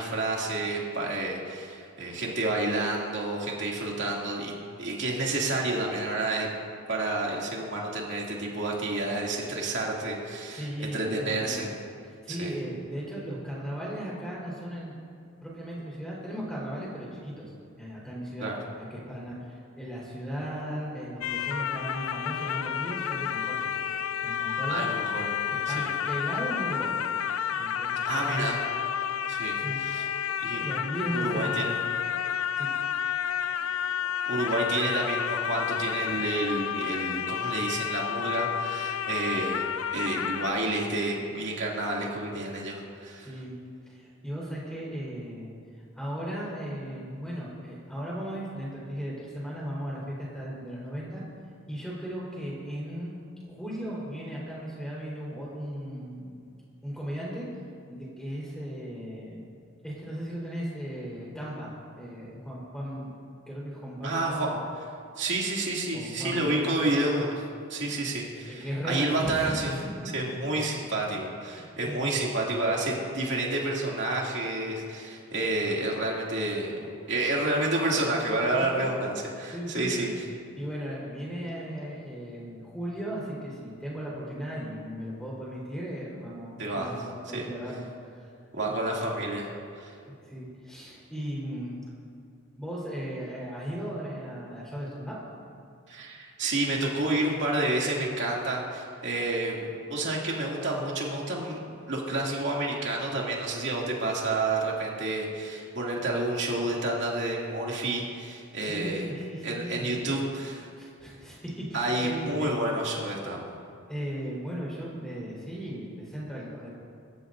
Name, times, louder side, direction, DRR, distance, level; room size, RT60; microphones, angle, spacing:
voice 1, 0.0-6.5 6.9-11.7 12.3-12.5 18.4-18.6 24.7-25.4 25.7-25.9 28.0-28.6 29.3-30.1 30.4-30.6 31.1-31.8 34.3-43.3 64.0-64.5 65.2-67.4 67.7-69.8 70.1-80.2 86.6-86.9 87.3-87.4 88.5-89.5 89.8-89.9 95.9-109.1 109.4-110.7 111.7-113.6, right 2 dB, 55° right, -3 dB, 2.7 m, -30 dB
voice 2, 10.5-11.6 12.2-14.9 15.4-17.5 17.8-23.7 24.2-24.9 25.5-26.9 27.5-28.6 29.6-29.8 30.6-31.6 32.5-32.7 36.1-36.3 43.2-43.6 43.9-45.5 45.9-51.2 51.7-53.1 53.5-56.4 56.8-57.5 57.9-59.5 59.8-63.1 63.5-64.6 65.9-66.9 68.5-69.5 70.2-70.4 71.5-72.1 78.5-78.9 79.5-80.0 80.6-87.9 90.3-91.8 92.6-95.2 108.6-110.0 110.8-112.5 113.9-116.7, equal, 5° left, -6 dB, 4.3 m, -36 dB
sound 1, 21.2-40.5, left 8 dB, 85° left, 0.5 m, -30 dB
24.0 x 14.0 x 2.7 m, 2.4 s
head